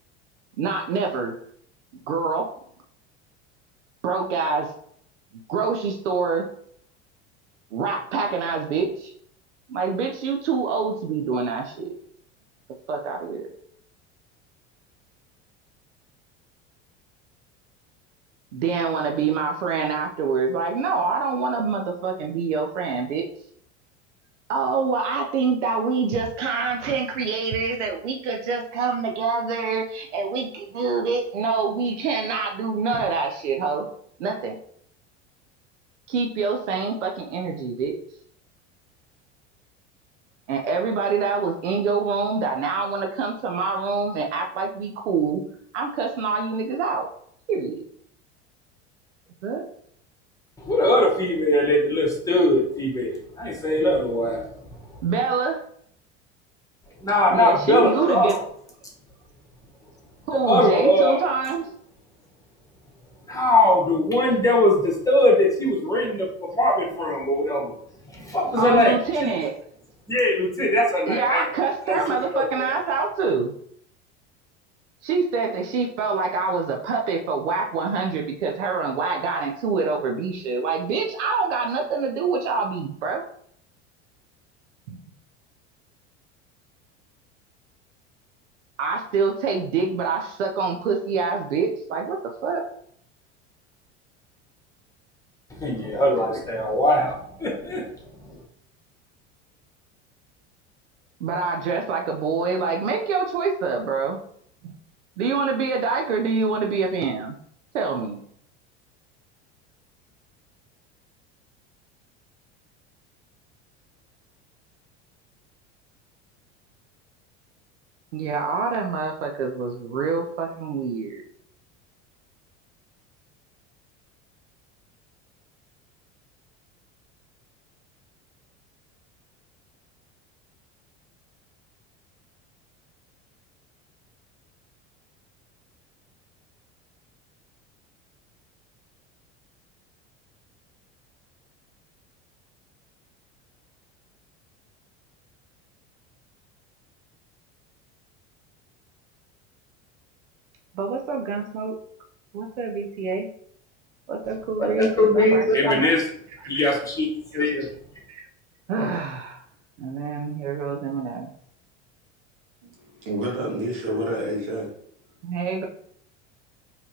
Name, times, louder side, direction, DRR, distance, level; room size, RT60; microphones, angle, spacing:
voice 1, 0.6-1.3 1.9-2.5 4.0-4.7 5.5-6.4 7.7-9.1 9.7-11.9 12.9-13.5 18.5-23.2 24.5-33.9 34.2-34.6 36.1-38.0 40.5-45.4 45.7-47.1 47.5-47.8 49.4-49.7 55.0-55.6 57.3-58.4 60.3-61.6 68.6-69.5 71.1-73.5 75.0-83.2 84.9-85.0 88.8-92.2 92.4-92.6 101.2-104.2 104.6-104.7 105.2-107.4 107.7-108.2 118.1-121.2 150.7-151.7 152.3-153.3 154.1-155.7 156.4-156.8 157.3-157.5 158.1-158.3 158.7-159.4 159.8-161.3 165.2-165.7, right 5 dB, 85° right, 2 dB, 0.7 m, -26 dB
voice 2, 50.6-54.5 57.0-58.4 60.4-61.2 63.3-66.3 66.6-67.7 68.1-68.9 69.2-69.3 70.1-71.4 71.9-72.7 95.5-97.9 98.3-98.4 154.6-156.1 156.5-157.1 157.3-157.7, left 1 dB, 10° left, -2 dB, 1.6 m, -21 dB
voice 3, 163.0-164.7, right 1 dB, 60° right, -1 dB, 1.8 m, -28 dB
4.4 x 3.5 x 2.9 m, 0.64 s
hypercardioid pair, 85°, 35 cm